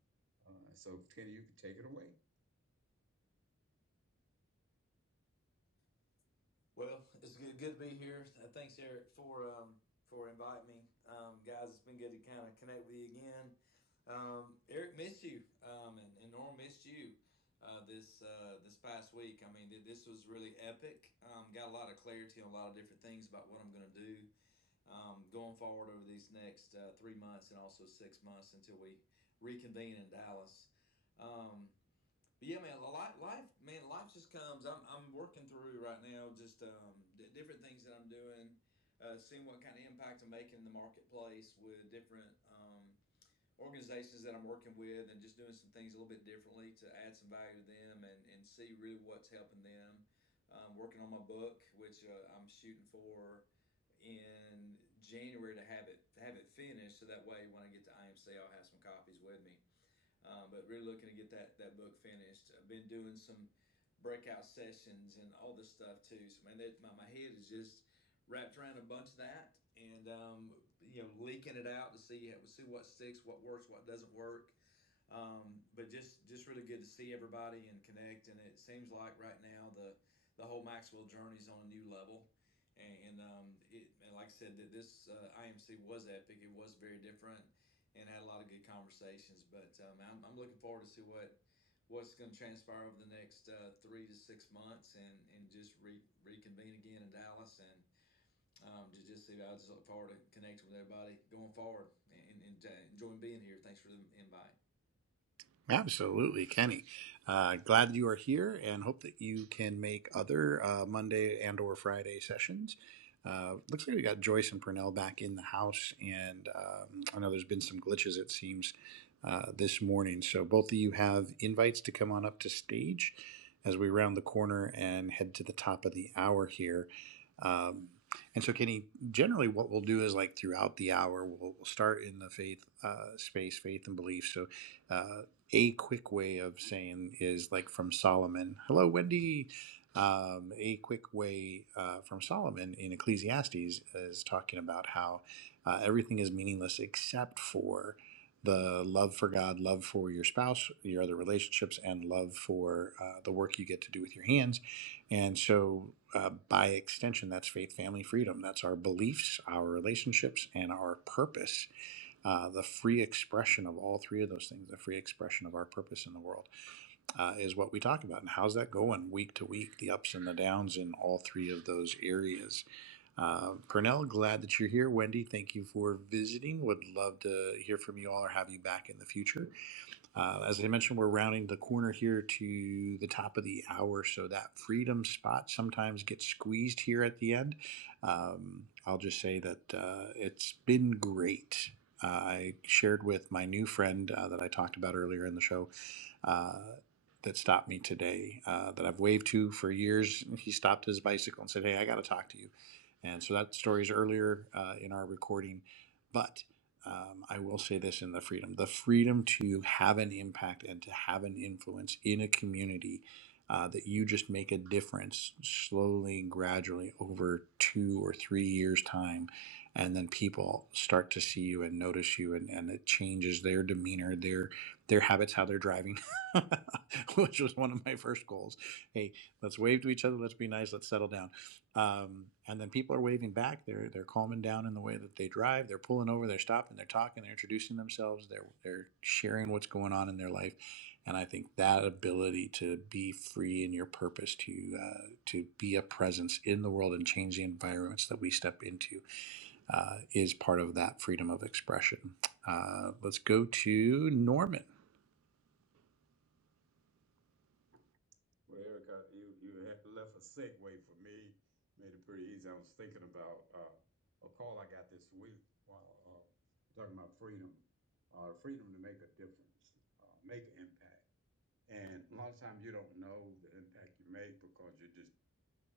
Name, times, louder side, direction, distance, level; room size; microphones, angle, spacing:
voice 1, 0.4-2.1 257.7-257.8 258.5-261.3 261.8-263.8 264.2-265.4 265.7-266.2 266.7-267.6 268.1-269.5 270.0-271.0 271.7-275.1, right 2 dB, 55° right, 1.2 m, -52 dB
voice 2, 6.8-9.8 10.1-31.7 32.4-38.6 39.0-43.0 43.2-43.3 43.6-53.4 53.9-63.5 64.0-69.5 69.7-82.3 82.8-98.3 98.5-104.5, left 1 dB, 45° left, 1.6 m, -53 dB
voice 3, 105.7-132.6 132.8-191.7 192.0-196.8 197.2-205.9 206.1-206.3 206.8-252.1 252.4-254.6, right 8 dB, 75° right, 0.3 m, -35 dB
6.6 x 6.0 x 7.5 m
head